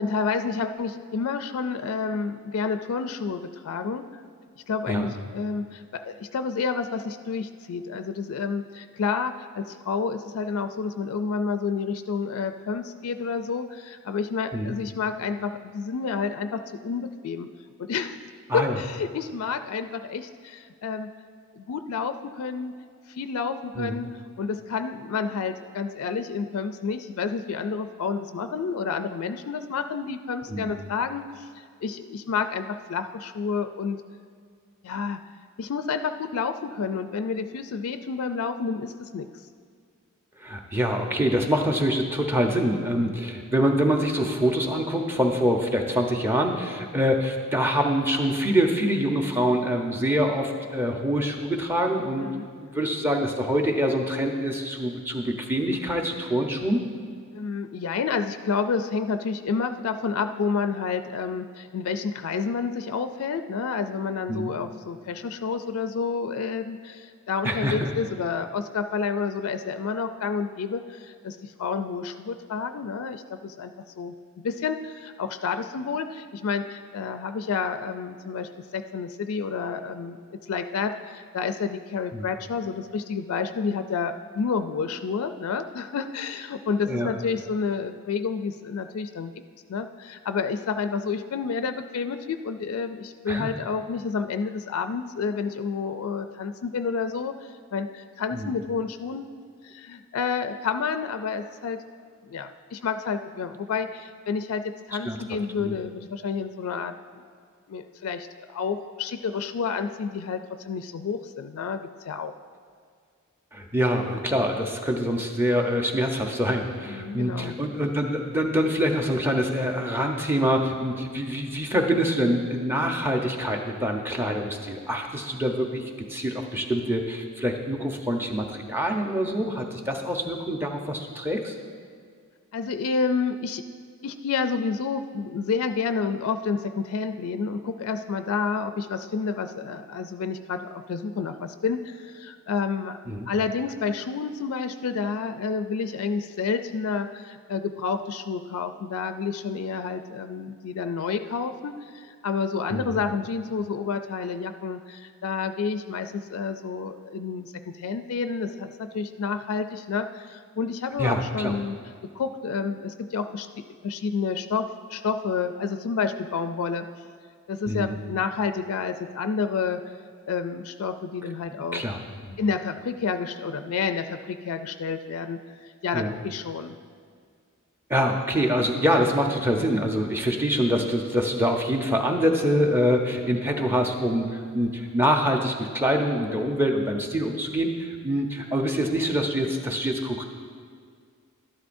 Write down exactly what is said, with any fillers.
Teilweise ich habe eigentlich immer schon, ähm, gerne Turnschuhe getragen. Ich glaube Ja. eigentlich, ähm, wa ich glaube, es ist eher was, was sich durchzieht. Also, das, ähm klar, als Frau ist es halt dann auch so, dass man irgendwann mal so in die Richtung, äh, Pumps geht oder so, aber ich mei also, Mhm. ich mag einfach die sind mir halt einfach zu unbequem und Ah ja. ich mag einfach echt, ähm, gut laufen können, viel laufen können Mhm. und das kann man halt ganz ehrlich in Pumps nicht. Ich weiß nicht, wie andere Frauen das machen oder andere Menschen das machen, die Pumps gerne Mhm. tragen. Ich ich mag einfach flache Schuhe und ja, ich muss einfach gut laufen können und wenn mir die Füße wehtun beim Laufen, dann ist das nix. Ja, okay, das macht natürlich total Sinn. Ähm, wenn man wenn man sich so Fotos anguckt von vor vielleicht zwanzig Jahren, äh, da haben schon viele viele junge Frauen, ähm, sehr oft, äh, hohe Schuhe getragen. Und Mhm. würdest du sagen, dass da heute eher so 'n Trend ist zu zu Bequemlichkeit, zu Turnschuhen? Hm, jein, also, ich glaube, es hängt natürlich immer davon ab, wo man halt ähm, in welchen Kreisen man sich aufhält, ne? Also, wenn man dann so auf Mhm. so Fashion-Shows oder so, ähm, da unterwegs ist oder Oscarverleihung oder so, da ist ja immer noch gang und gäbe, dass die Frauen hohe Schuhe tragen, ne? Ich glaube, das ist einfach so 'n bisschen auch Statussymbol. Ich meine, da habe ich ja, ähm, zum Beispiel „Sex and the City“ oder, ähm, „It's Like That“, da ist ja die Carrie Mhm. Bradshaw so das richtige Beispiel, die hat ja nur hohe Schuhe, ne? Und das ist Ja. natürlich so 'ne Prägung, die es natürlich dann gibt, ne? Aber ich sage einfach so, ich bin mehr der bequeme Typ und, ähm, ich will halt auch nicht, dass am Ende des Abends, äh, wenn ich irgendwo, äh, tanzen bin oder so mein Tanzen mit Mhm. hohen Schuhen, äh, kann man, aber es ist halt ja, ich mag's halt bequem. Wobei, wenn ich halt jetzt tanzen gehen Schmerzhaft, würde, würde mhm. ich wahrscheinlich in so 'ner Art mir vielleicht auch schickere Schuhe anziehen, die halt trotzdem nicht so hoch sind, ne? Gibt's ja auch. Ja, klar, das könnte sonst sehr, äh, schmerzhaft sein. Mhm, Hm, genau. und und dann dann dann vielleicht noch so 'n kleines, äh, Randthema. Hm, wie wie wie verbindest du denn Nachhaltigkeit mit deinem Kleidungsstil? Achtest du da wirklich gezielt auf bestimmte, vielleicht ökofreundliche Materialien oder so? Hat sich das Auswirkungen darauf, was du trägst? Also, ähm, ich ich gehe ja sowieso sehr gerne und oft in Secondhand-Läden und gucke erst mal da, ob ich was finde, was äh, also, wenn ich grad auf der Suche nach was bin. Ähm, Mhm. allerdings bei Schuhen zum Beispiel, da, äh, will ich eigentlich seltener, äh, gebrauchte Schuhe kaufen. Da will ich schon eher halt, ähm, die dann neu kaufen. Aber so andere Sachen, Mhm. Jeanshose, Oberteile, Jacken, da gehe ich meistens, äh, so in Secondhand-Läden. Das ist natürlich nachhaltig, ne? Und ich habe aber auch Ja, klar. schon geguckt, ähm, es gibt ja auch versti verschiedene Stoff Stoffe, also, zum Beispiel Baumwolle. Das ist ja Mhm. nachhaltiger als jetzt andere, ähm, Stoffe, die dann halt auch Klar. in der Fabrik hergest oder mehr in der Fabrik hergestellt werden. Ja, da gucke Ja. ich schon. Ja, okay, also, ja, das macht total Sinn. Also, ich verstehe schon, dass du dass du da auf jeden Fall Ansätze, äh, in petto hast, um, hm, nachhaltig mit Kleidung, mit der Umwelt und deinem Stil umzugehen. Hm, aber bist du jetzt nicht so, dass du jetzt dass du jetzt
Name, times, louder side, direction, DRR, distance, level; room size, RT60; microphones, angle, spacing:
voice 1, 0.0-4.2 4.7-17.5 17.8-18.2 18.5-21.1 21.5-22.7 23.1-24.1 24.4-34.0 34.8-35.2 35.6-39.3 52.2-52.5 57.3-89.3 89.7-99.2 99.6-101.8 102.2-107.2 107.7-110.4 110.6-112.3 116.9-117.6 121.0-121.1 132.5-133.6 134.0-143.0 143.3-161.8 162.1-163.5 163.8-166.8 167.5-169.9 170.3-171.8 172.4-176.8 180.7-180.8, left 5 dB, 75° left, 9 dB, 0.4 m, -29 dB
voice 2, 40.4-56.8 64.3-64.5 67.4-67.9 82.1-82.3 86.8-87.1 93.3-93.5 98.3-98.5 105.0-105.2 105.6-105.8 113.5-125.8 126.1-131.6 143.1-143.3 152.7-153.0 161.0-161.5 167.7-168.0 171.4-172.3 175.9-176.1 177.9-190.2, equal, 10° right, 2 dB, 0.8 m, -25 dB
12.5 x 11.5 x 2.6 m, 2.1 s
head